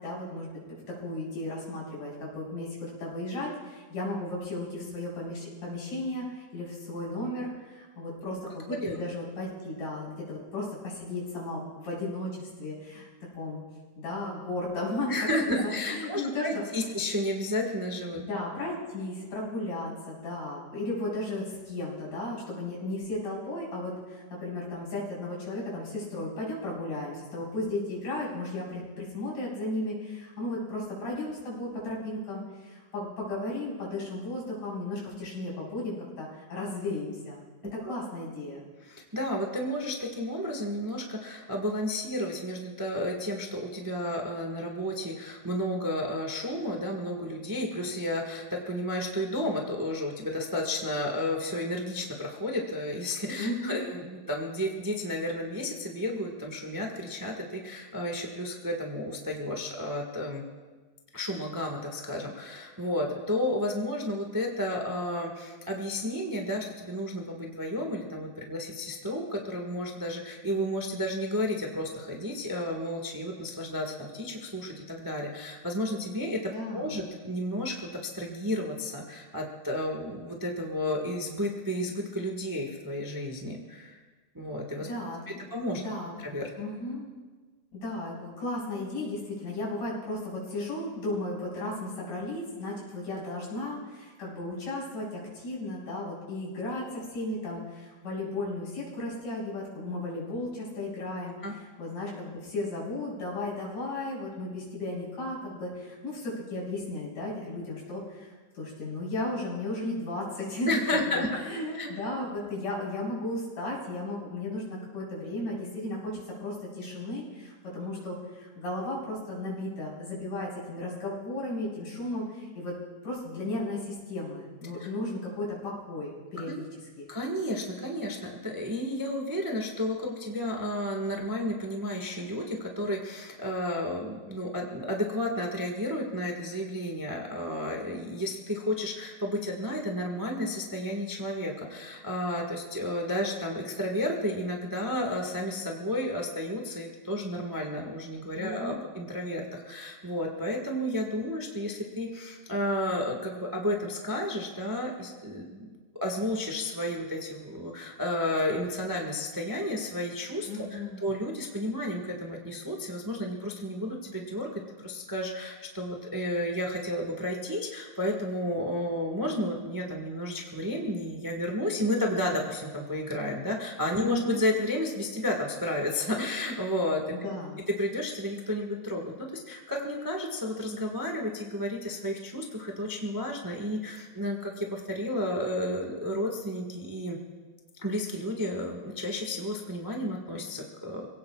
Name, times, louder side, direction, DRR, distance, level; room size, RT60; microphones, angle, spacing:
voice 1, 0.0-13.1 13.3-13.6 14.0-15.1 15.5-16.9 18.2-37.4 37.7-38.6 53.4-53.8 76.5-77.0 84.9-85.2 85.7-86.1 86.6-87.1 87.7-122.8 123.0-126.7 127.0-127.1 148.4-148.8 160.5-161.0 174.0-174.4 177.1-177.6, left 2 dB, 80° left, -6 dB, 6.1 m, -35 dB
voice 2, 15.1-18.2 37.8-37.9 38.8-60.4 61.1-77.9 78.1-84.0 84.3-84.9 85.3-85.8 86.2-86.5 101.4-101.5 110.7-111.3 111.7-111.9 126.4-126.6 127.1-155.7 156.0-164.5 164.8-177.0 177.8-187.2 187.8-191.1, left 1 dB, 20° right, 0 dB, 0.6 m, -32 dB
27.0 x 17.0 x 2.4 m, 1.4 s
omnidirectional pair, 3.5 m